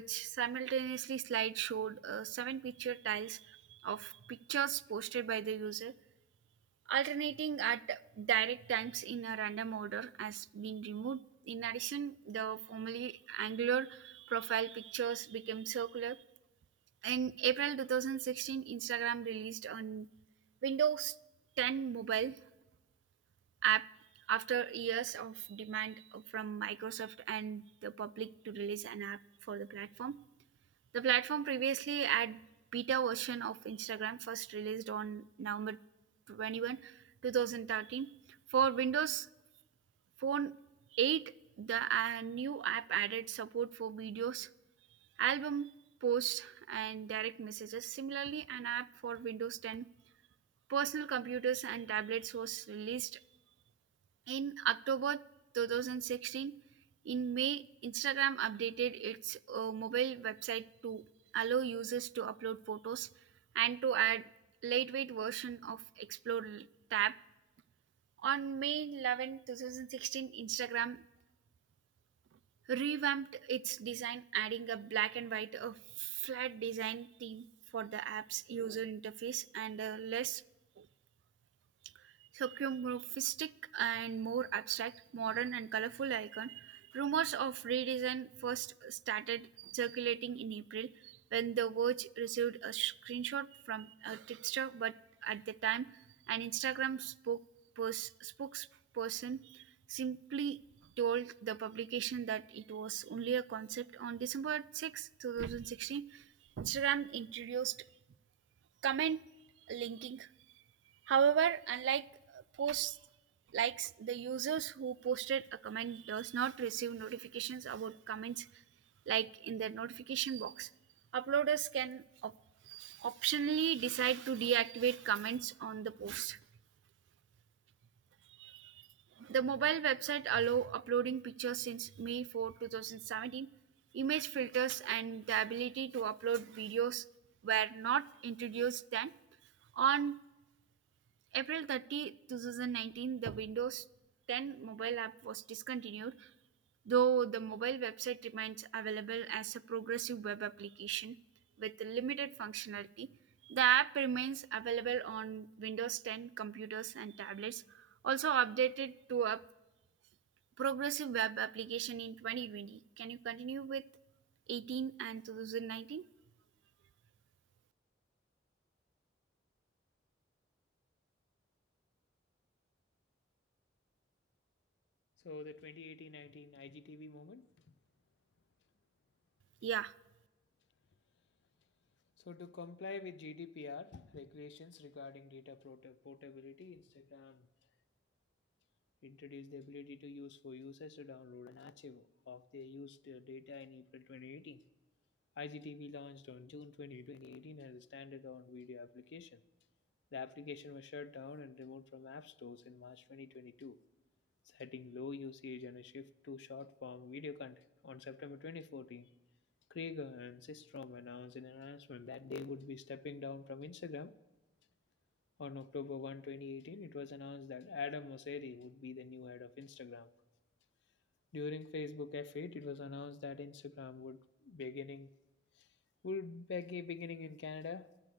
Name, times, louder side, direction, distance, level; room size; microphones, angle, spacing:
voice 1, 0.0-5.9 6.9-11.2 11.5-16.2 17.0-20.1 20.6-21.1 21.6-22.4 23.6-23.8 24.3-29.2 29.5-30.2 30.9-32.4 32.7-35.8 36.3-38.1 38.5-39.3 40.2-40.5 40.9-41.2 41.6-44.5 45.2-45.7 46.0-49.9 50.7-53.2 54.3-55.2 55.5-56.5 57.0-61.0 61.3-63.1 63.5-64.2 64.6-67.1 68.2-71.0 72.7-77.5 77.7-80.4 80.8-80.9 82.3-94.9 95.2-95.9 96.3-97.4 97.8-98.7 98.9-99.6 99.9-100.6 101.0-106.2 106.6-107.8 108.8-109.2 109.7-110.3 111.1-113.0 113.5-118.5 119.1-120.7 121.1-122.3 122.7-126.4 128.4-128.8 129.2-133.5 133.9-137.0 137.4-139.1 139.7-140.2 141.3-143.8 144.3-146.3 146.9-151.2 151.6-153.1 153.5-159.4 160.6-163.8 164.5-166.0 179.6-179.9, right 8 dB, 70° right, 0.3 m, -35 dB
voice 2, 175.2-177.5 182.2-187.5 189.0-194.6 195.4-199.4 200.1-203.8 204.5-209.1 209.7-214.1 215.4-220.1 221.3-225.1 225.6-225.7 226.0-227.9, left 4 dB, 65° left, 0.5 m, -46 dB
14.0 x 6.6 x 6.8 m
head